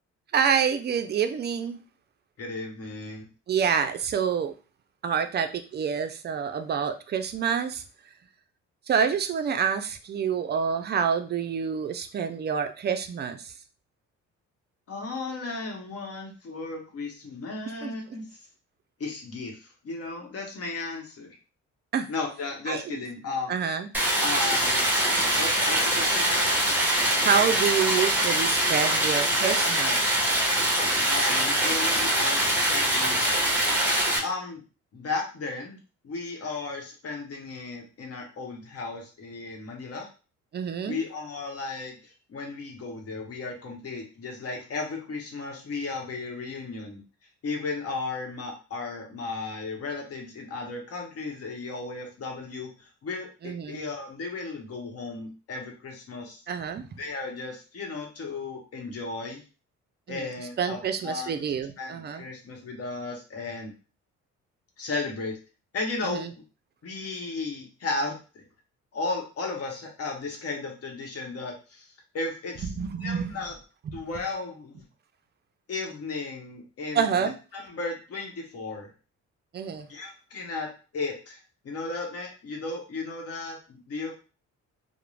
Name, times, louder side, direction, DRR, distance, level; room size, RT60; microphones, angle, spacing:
voice 1, 0.3-1.8 3.5-4.5 5.0-7.8 8.9-13.4 17.8-17.9 21.9-22.1 22.7-23.0 23.5-23.9 27.2-30.0 40.5-41.0 53.4-53.8 56.5-57.0 60.1-60.3 60.6-62.2 66.0-66.3 72.7-73.3 73.9-74.0 77.0-77.3 79.5-79.9, right 7 dB, 35° right, 8 dB, 0.4 m, -27 dB
voice 2, 2.4-3.3 14.9-18.2 19.0-21.4 22.1-23.5 24.2-24.9 25.4-26.5 28.8-28.9 31.1-33.2 34.2-34.6 34.9-35.8 36.0-40.1 40.8-42.0 42.3-47.0 47.4-56.4 57.0-59.4 60.1-61.4 61.8-63.7 64.8-65.3 65.7-66.3 66.8-68.4 68.9-71.9 72.1-72.7 73.0-73.6 73.9-74.8 75.7-77.2 77.5-78.9 79.9-81.4 81.6-84.1, left 3 dB, 50° left, 1 dB, 0.9 m, -35 dB
Stream, 23.9-34.2, right 1 dB, 5° right, 0.9 m, -23 dB
2.4 x 2.1 x 3.1 m, 0.34 s
cardioid pair, 90°, 30 cm